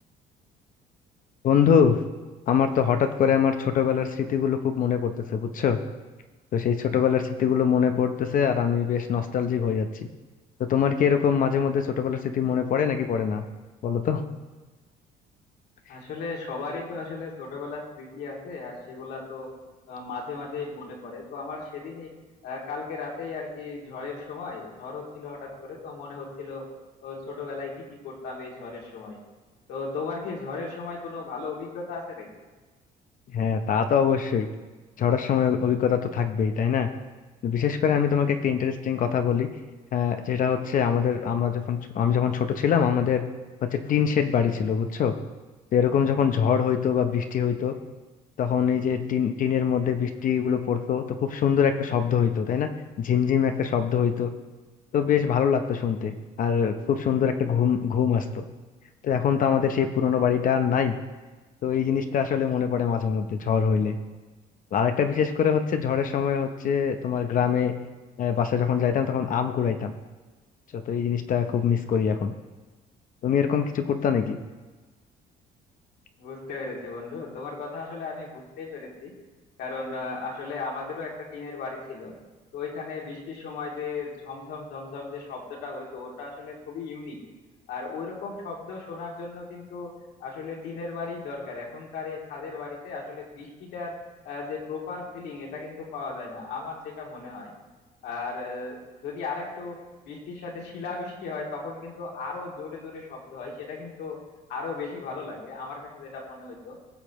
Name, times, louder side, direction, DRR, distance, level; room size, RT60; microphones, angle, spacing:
voice 1, 1.4-2.0 2.5-5.8 6.5-9.9 10.6-13.4 13.8-14.3 33.3-34.5 35.0-36.9 37.4-39.5 39.9-43.2 43.6-45.1 45.7-47.8 48.4-52.7 53.0-54.3 54.9-58.4 59.0-61.0 61.6-64.0 64.7-67.7 68.2-69.9 70.7-72.3 73.2-74.4, left 7 dB, 55° left, 7 dB, 0.8 m, -24 dB
voice 2, 15.9-19.5 19.9-22.1 22.4-26.7 27.0-29.2 29.7-32.3 76.2-79.1 79.6-82.1 82.5-87.2 87.7-89.9 90.2-93.9 94.2-97.5 98.0-99.8 100.1-104.2 104.5-106.8, left 4 dB, 75° left, -2 dB, 2.7 m, -36 dB
18.0 x 6.7 x 3.1 m, 1.2 s
cardioid pair, 110°, 17 cm